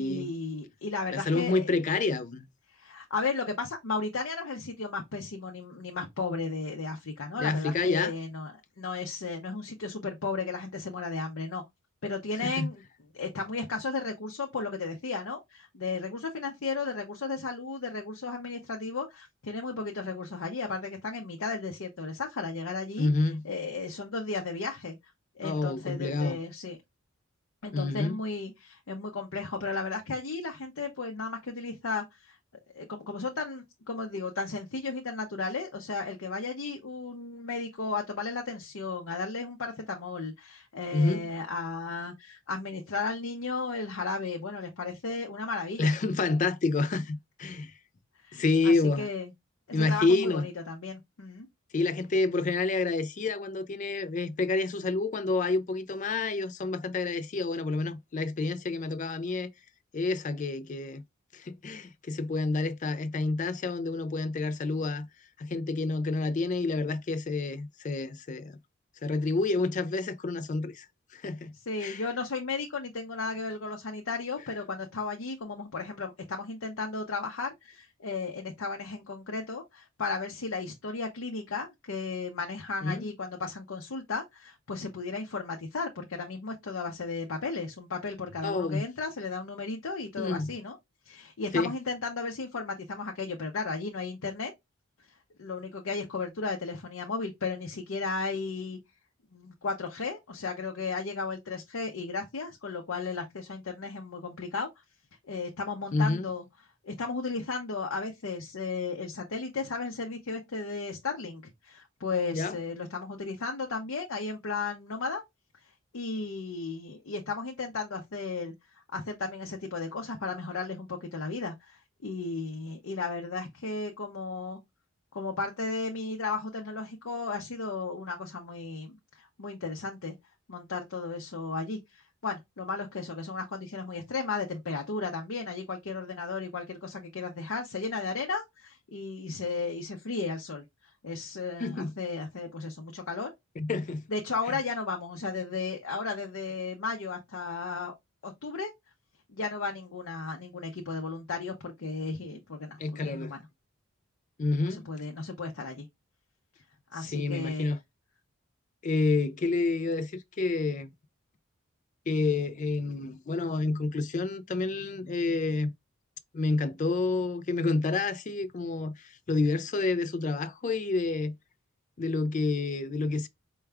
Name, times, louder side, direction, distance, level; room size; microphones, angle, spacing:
voice 1, 0.0-1.7 2.7-11.6 12.0-12.8 13.1-23.1 23.4-25.0 25.4-26.8 27.6-32.4 32.7-45.9 48.2-49.3 49.7-51.5 71.7-90.8 91.1-94.5 95.4-98.8 99.3-104.7 105.2-106.4 106.8-115.2 115.9-124.6 125.1-130.1 130.5-140.6 141.0-143.3 144.1-147.9 148.2-148.7 149.3-153.4 154.6-155.9 156.9-157.7, left 4 dB, 75° left, 0.6 m, -34 dB
voice 2, 1.1-2.4 7.4-8.1 12.4-12.7 23.0-23.4 25.4-26.4 27.7-28.1 40.9-41.3 45.8-47.7 48.3-49.1 49.7-50.4 51.7-59.5 59.9-61.0 61.3-65.1 65.4-68.6 69.0-70.9 71.1-71.5 71.8-72.0 82.8-83.1 88.4-88.8 90.2-90.5 91.5-91.7 105.9-106.2 112.3-112.6 141.6-141.9 143.6-144.0 144.5-144.6 152.8-153.3 154.4-154.9 156.9-157.8 158.8-160.9 162.1-165.7 166.3-171.3 172.0-173.3, left 3 dB, 35° left, 0.4 m, -29 dB
4.6 x 2.2 x 3.3 m
head